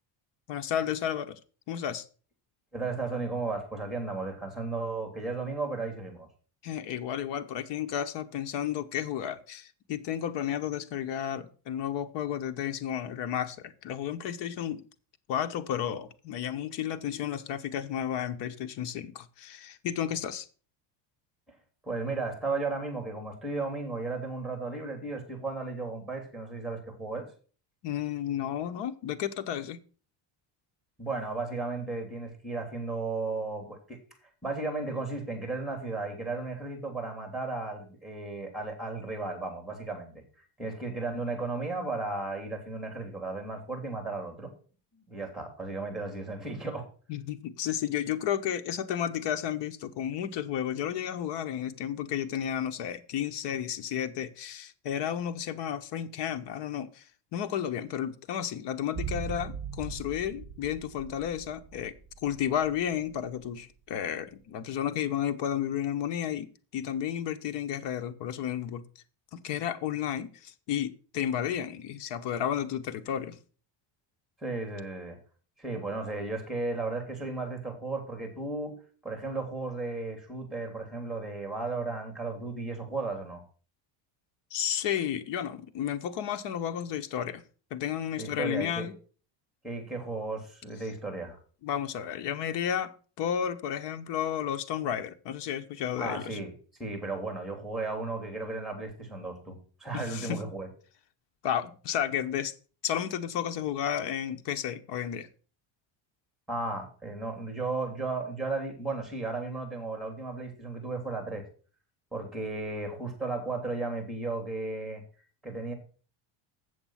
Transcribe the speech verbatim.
Buenas tardes, Álvaro. ¿Cómo estás? ¿Qué tal estás, Tony? ¿Cómo vas? Pues aquí andamos, descansando, que ya es domingo, pero ahí seguimos. Eh, igual, igual, por aquí en casa pensando qué jugar. Y tengo planeado descargar el nuevo juego de Days Gone Remaster. Lo jugué en PlayStation cuatro, pero me llamó mucho la atención las gráficas nuevas en PlayStation cinco. ¿Y tú en qué estás? Pues mira, estaba yo ahora mismo que como estoy de domingo y ahora tengo un rato libre, tío, estoy jugando a Age of Empires, que no sé si sabes qué juego es. Mm, no, no. ¿De qué trata ese? Bueno, básicamente tienes que ir haciendo, pues, ti- básicamente consiste en crear una ciudad y crear un ejército para matar al, eh, al, al rival, vamos, básicamente. Tienes que ir creando una economía para ir haciendo un ejército cada vez más fuerte y matar al otro. Y ya está, básicamente es así de sencillo. Sí, sí, yo, yo creo que esa temática se han visto con muchos juegos. Yo lo llegué a jugar en el tiempo que yo tenía, no sé, quince, diecisiete. Era uno que se llama Frame Camp, I don't know. No me acuerdo bien, pero el tema sí, la temática era construir bien tu fortaleza, eh, cultivar bien para que tus, eh, las personas que iban ahí puedan vivir en armonía y, y también invertir en guerreros, por eso mismo, por- porque era online y te invadían y se apoderaban de tu territorio. Sí, sí, sí. Sí, sí, pues no sé, yo es que la verdad es que soy más de estos juegos porque tú, por ejemplo, juegos de shooter, por ejemplo, de Valorant, Call of Duty, ¿y eso juegas o no? Sí, yo no, me enfoco más en los juegos de historia, que tengan una De historia historia, ¿y lineal. qué, qué, qué juegos de historia? Vamos a ver, yo me iría por, por ejemplo, los Tomb Raider. No sé si has escuchado de Ah, ellos. sí, sí, pero bueno, yo jugué a uno que creo que era en la PlayStation dos, tú. O sea, el último que jugué. Claro, o sea, que des- solamente te enfocas en jugar en P C hoy en día. Ah, eh, no, yo, yo, yo ahora, di- bueno, sí, ahora mismo no tengo, la última PlayStation que tuve fue la tres, porque justo la cuatro ya me pilló que, que tenía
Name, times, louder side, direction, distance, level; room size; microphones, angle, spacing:
voice 1, 0.5-1.4 1.7-2.0 6.6-14.8 15.3-20.5 27.8-29.8 47.1-57.0 57.3-62.0 62.2-66.5 66.7-68.8 69.3-73.4 84.5-87.4 87.7-88.9 91.6-92.9 93.2-96.4 99.9-100.4 101.4-102.5 102.8-105.3, left 9 dB, 60° left, 1.1 m, -32 dB
voice 2, 2.7-6.3 21.5-21.6 21.8-27.3 31.0-44.5 44.9-46.9 74.4-75.2 75.6-78.7 79.0-83.4 88.2-88.9 89.6-91.4 96.0-96.5 96.8-100.7 106.5-111.4 112.1-115.0 115.4-115.7, right 3 dB, ahead, 3.1 m, -35 dB
massive metal hit, 58.9-63.2 63.4-63.5, right 6 dB, 35° right, 1.8 m, -40 dB
7.8 x 7.2 x 5.8 m
cardioid pair, 125°, 47 cm